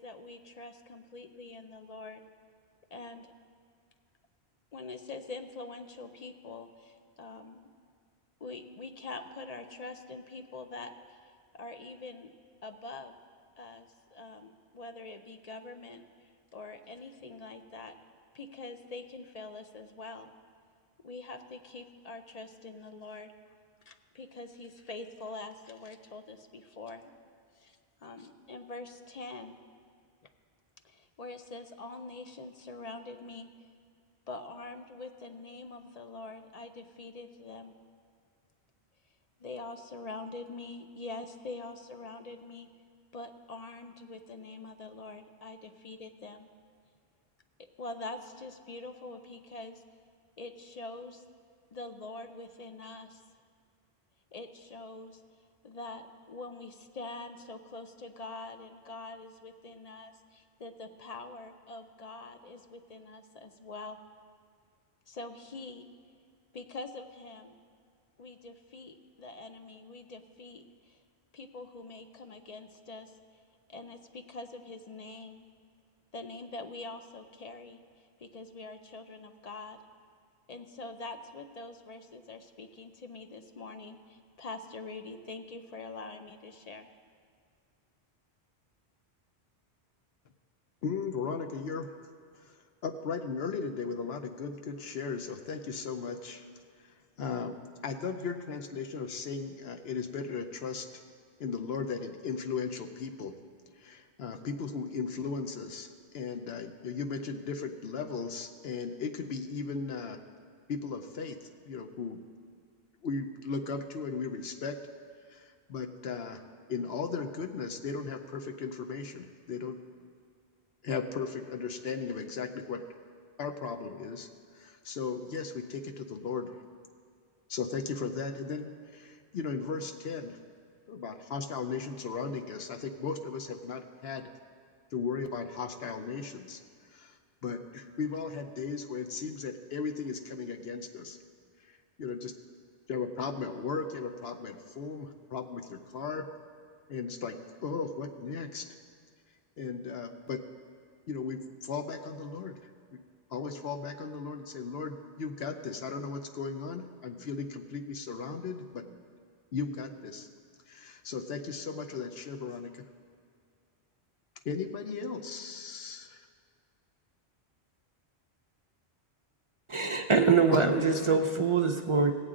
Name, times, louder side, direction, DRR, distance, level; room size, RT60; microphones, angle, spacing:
voice 1, 0.0-2.2 2.9-3.3 4.7-7.7 8.4-11.3 11.6-12.3 12.6-13.2 13.6-17.9 18.3-20.3 21.0-23.3 23.9-27.1 27.6-29.6 30.8-33.5 34.3-37.7 39.4-42.7 43.1-46.5 47.8-49.8 50.4-51.2 51.7-53.2 54.3-55.2 55.6-64.0 65.1-65.9 66.5-67.6 68.2-71.0 71.3-73.1 73.7-75.4 76.1-77.8 78.2-79.8 80.5-86.9, left 3 dB, 45° left, 7 dB, 0.5 m, -44 dB
voice 2, 90.8-92.0 92.4-92.5 92.8-96.5 97.2-100.9 101.4-103.3 103.8-105.9 106.1-110.2 110.7-112.2 113.0-114.8 115.3-116.4 116.7-119.8 120.8-122.8 123.4-124.3 124.5-126.5 127.5-130.4 130.9-134.3 134.9-136.6 136.9-137.1 137.4-141.2 141.7-142.3 142.9-146.3 146.9-148.7 149.6-150.4 151.1-152.6 153.3-158.9 159.5-160.3 160.7-162.8 164.4-166.3 170.5-171.2, left 5 dB, 70° left, 6 dB, 0.9 m, -36 dB
voice 3, 169.7-172.1, right 5 dB, 50° right, 4 dB, 0.3 m, -24 dB
16.5 x 8.2 x 3.7 m, 2.1 s
omnidirectional pair, 1.1 m